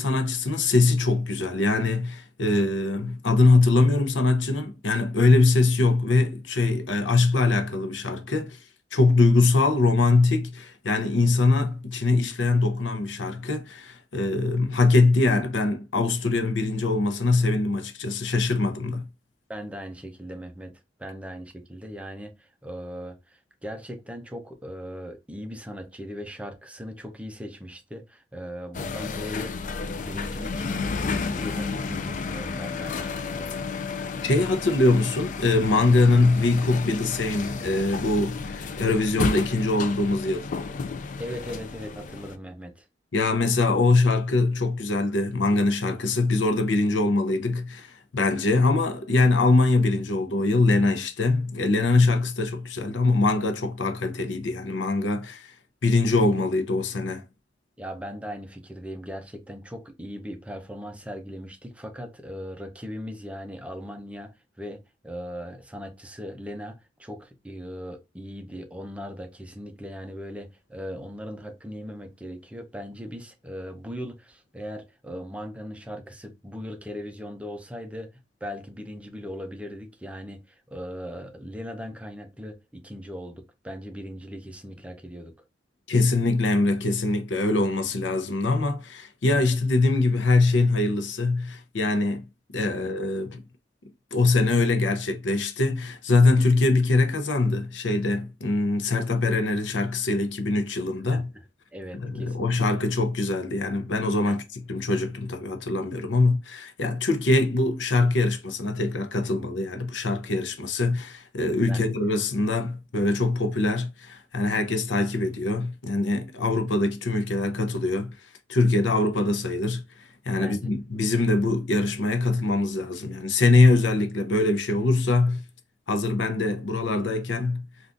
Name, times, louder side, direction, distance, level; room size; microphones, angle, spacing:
voice 1, 0.0-8.6 8.9-19.1 34.2-40.5 43.1-55.5 55.8-57.2 85.9-92.2 92.5-93.4 94.1-101.3 101.9-118.1 118.5-119.8 120.3-125.4 125.9-127.6, left 3 dB, 90° left, 0.7 m, -23 dB
voice 2, 19.5-20.7 21.0-30.7 31.3-33.5 41.2-42.9 57.8-78.1 78.4-85.3 92.7-92.9 101.1-101.4 101.7-102.5 104.3-104.4 111.7-111.9 120.4-120.7, equal, 5° right, 0.5 m, -39 dB
sound 1, 28.7-42.4, left 4 dB, 45° left, 0.4 m, -32 dB
3.5 x 2.5 x 2.5 m
head